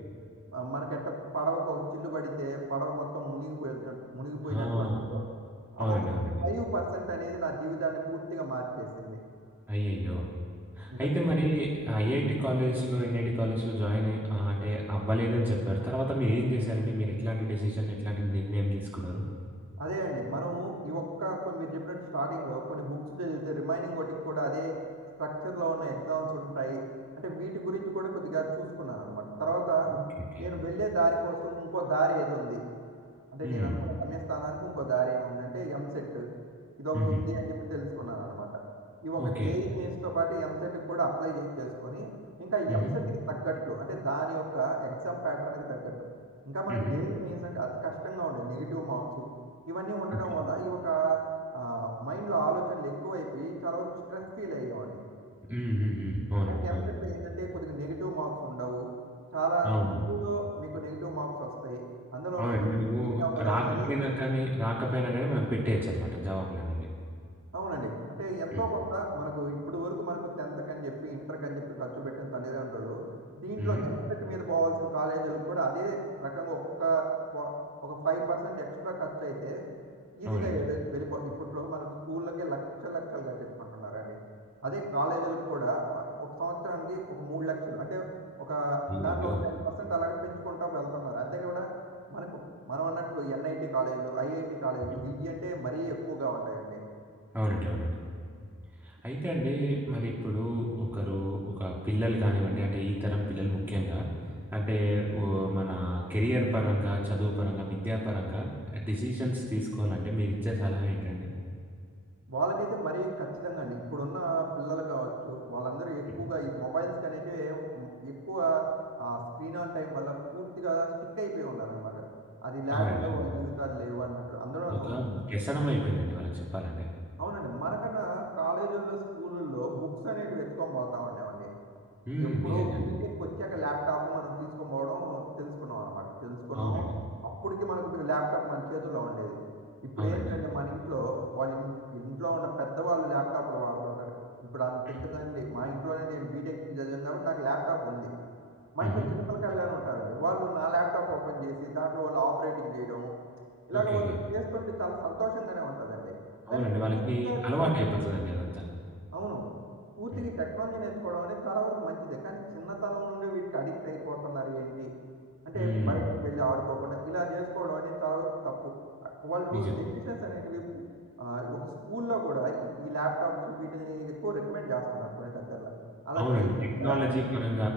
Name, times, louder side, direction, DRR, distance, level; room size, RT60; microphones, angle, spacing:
voice 1, 0.5-5.2 5.7-6.0 6.4-9.2 10.9-11.0 19.8-24.8 25.2-26.8 27.2-29.9 30.4-32.6 33.3-36.3 36.8-38.5 39.0-42.1 42.4-45.9 46.4-49.3 49.7-51.2 51.5-55.0 56.5-58.9 59.3-59.7 60.1-61.8 62.1-62.7 63.0-63.9 67.5-73.0 73.3-77.5 77.8-79.6 80.2-84.2 84.6-88.1 88.5-91.7 92.1-92.4 92.7-96.8 112.3-118.7 119.0-120.9 121.2-122.0 122.4-124.9 127.2-131.5 132.1-136.9 137.2-139.4 139.8-144.1 144.4-148.1 148.7-153.1 153.7-156.1 156.5-158.0 159.1-159.4 160.0-164.9 165.5-168.7 169.0-170.6 171.2-171.6 171.9-175.7 176.1-177.0, right 2 dB, 75° right, -1 dB, 2.5 m, -33 dB
voice 2, 4.5-5.0 5.8-6.4 9.7-10.3 10.8-19.2 30.4-30.5 33.4-33.8 36.9-37.2 39.2-39.5 42.7-42.9 46.7-47.0 50.1-50.2 55.5-57.0 59.6-60.0 62.4-66.9 68.5-68.7 73.6-73.9 80.2-80.6 88.9-89.4 97.3-98.0 98.8-104.1 104.5-111.3 116.2-116.3 122.7-123.2 124.7-126.9 132.1-132.8 136.5-136.9 140.0-140.3 148.8-149.1 153.7-154.1 156.5-158.7 160.1-160.3 165.5-166.0 169.5-169.7 176.2-176.5 176.8-177.7, equal, 10° right, -4 dB, 2.5 m, -30 dB
20.5 x 8.9 x 6.1 m, 2.2 s
head